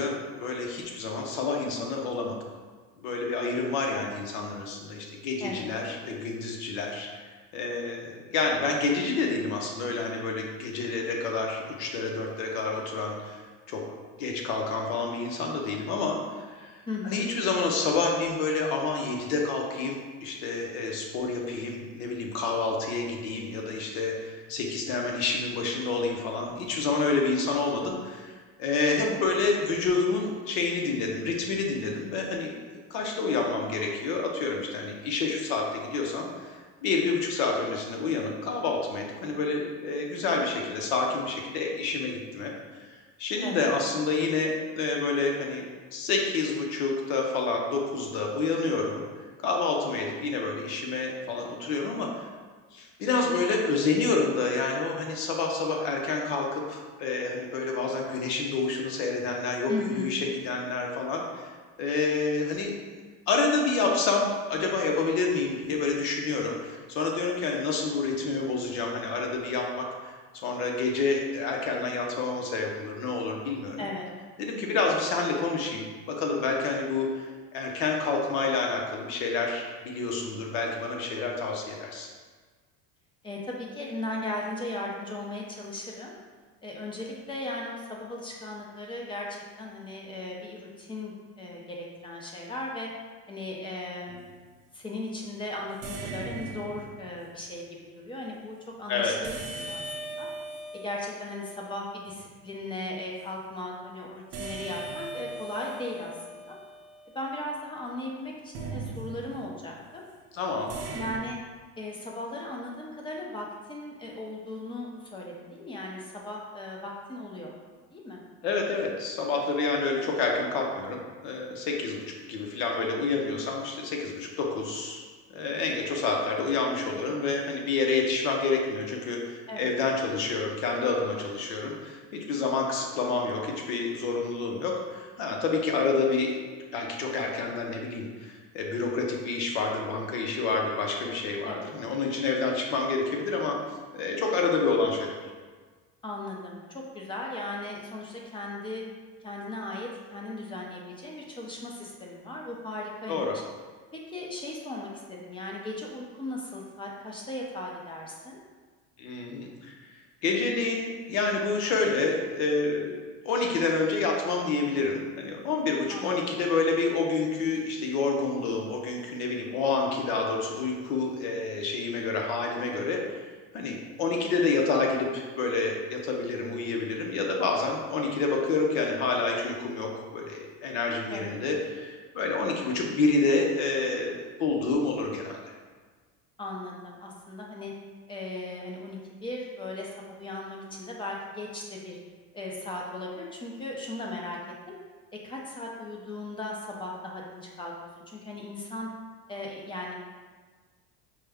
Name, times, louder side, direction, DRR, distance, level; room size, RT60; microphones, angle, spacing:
voice 1, 0.0-2.4 3.0-7.1 7.5-13.4 13.7-13.8 14.2-16.7 17.0-42.5 42.8-42.9 43.2-49.0 49.4-52.3 52.7-61.5 61.8-62.7 63.3-70.1 70.4-73.9 74.4-82.1 98.9-99.2 110.3-110.8 118.4-122.0 122.3-125.0 125.3-136.3 136.7-143.6 143.9-145.1 153.1-153.3 159.0-159.7 160.2-162.9 163.2-173.2 173.5-185.4, left 4 dB, 80° left, 1 dB, 0.8 m, -28 dB
voice 2, 16.9-17.3 29.0-29.2 43.4-43.6 59.7-60.2 73.8-74.1 83.2-86.1 86.6-92.9 93.3-94.2 94.7-100.3 100.7-106.6 107.1-110.0 110.9-111.4 111.8-117.5 117.9-118.2 129.5-129.7 141.4-141.7 146.0-148.8 149.2-153.4 153.9-158.4 165.9-166.2 181.1-181.4 186.4-187.7 188.1-192.0 192.3-194.4 194.7-194.8 195.1-197.7 198.1-198.9 199.3-199.9, left 2 dB, 15° left, -1 dB, 0.6 m, -37 dB
sound 1, 94.1-94.4 95.8-97.3 99.2-102.3 104.3-107.7 108.5-109.6 110.7-111.2, right 2 dB, 50° right, 0.7 m, -39 dB
4.7 x 2.2 x 3.4 m, 1.4 s
supercardioid pair, 120°, 32 cm